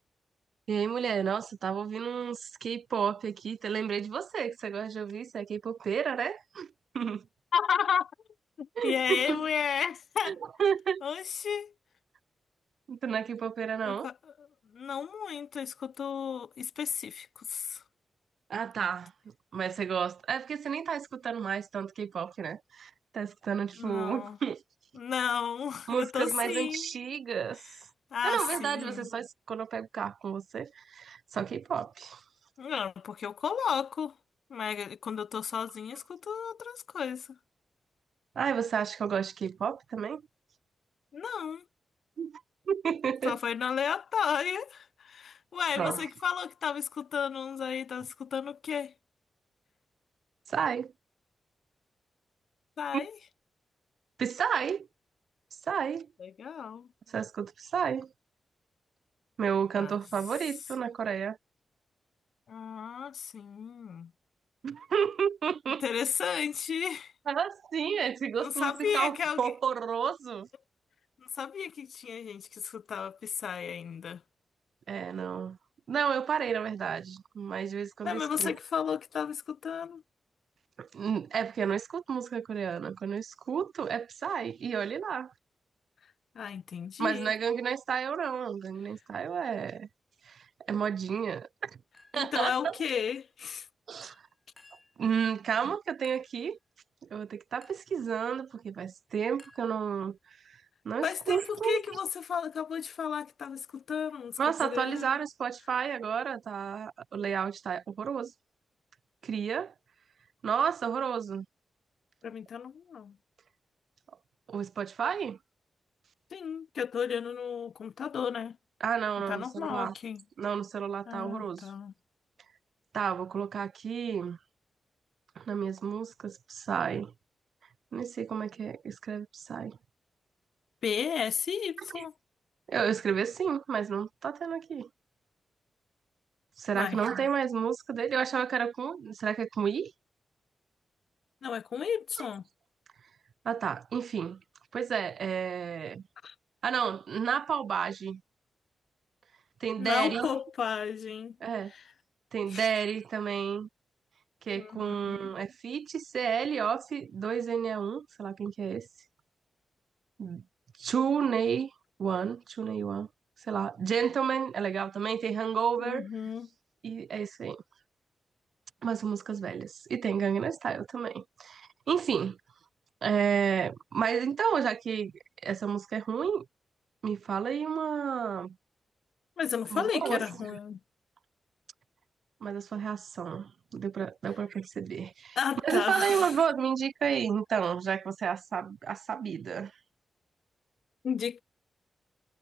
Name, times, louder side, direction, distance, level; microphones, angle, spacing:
voice 1, 0.7-6.7 6.9-7.2 8.8-9.4 10.2-11.0 12.9-14.1 18.5-19.1 19.5-24.6 25.9-27.6 28.2-32.2 38.4-40.2 42.2-42.4 42.7-43.4 45.8-46.1 50.5-50.9 52.9-53.1 54.2-54.9 55.7-56.1 57.1-58.1 59.4-61.4 64.6-65.8 67.3-70.5 74.9-75.6 75.9-78.6 80.8-85.3 87.0-89.9 90.3-91.7 92.1-92.8 93.9-94.2 95.0-96.6 97.1-100.2 100.5-100.6 100.8-101.8 104.4-108.3 109.2-109.7 110.4-111.5 114.5-115.4 118.8-119.9 120.4-121.6 122.9-124.4 125.4-127.1 127.9-129.8 131.9-132.1 132.7-134.9 136.6-139.9 143.5-144.4 144.7-146.0 146.6-148.2 149.6-150.3 151.4-151.7 152.3-153.7 154.5-158.9 160.2-160.4 160.8-161.7 162.0-163.1 163.4-166.1 166.8-167.6 168.8-172.4 173.0-175.1 175.4-176.5 177.0-178.6 179.7-180.2 182.4-185.4 185.6-189.7, right 7 dB, 75° right, 0.4 m, -31 dB
voice 2, 7.5-8.1 8.6-10.3 11.0-11.7 13.9-14.1 14.7-17.8 23.8-24.4 24.9-26.9 28.1-29.1 32.6-34.1 34.5-37.4 41.1-41.6 43.2-48.9 52.8-53.2 56.2-56.9 59.8-59.9 62.5-64.1 65.8-67.1 68.4-69.5 71.4-74.2 78.0-80.0 86.4-87.3 92.1-93.7 101.0-105.2 112.2-113.2 116.3-118.6 119.3-120.2 121.1-121.9 130.8-132.1 136.7-137.0 141.4-142.4 146.2-146.3 149.8-151.4 151.7-151.8 152.5-152.7 154.6-155.3 165.8-166.5 179.4-180.8 185.4-186.3 191.0-191.4, left 7 dB, 75° left, 0.4 m, -33 dB
Chink clink, 91.9-92.5 92.9-93.3 94.0-95.0 96.0-96.4 97.6-97.9 99.4-100.2, left 2 dB, 25° left, 3.5 m, -59 dB
cardioid pair, 75°, 0 cm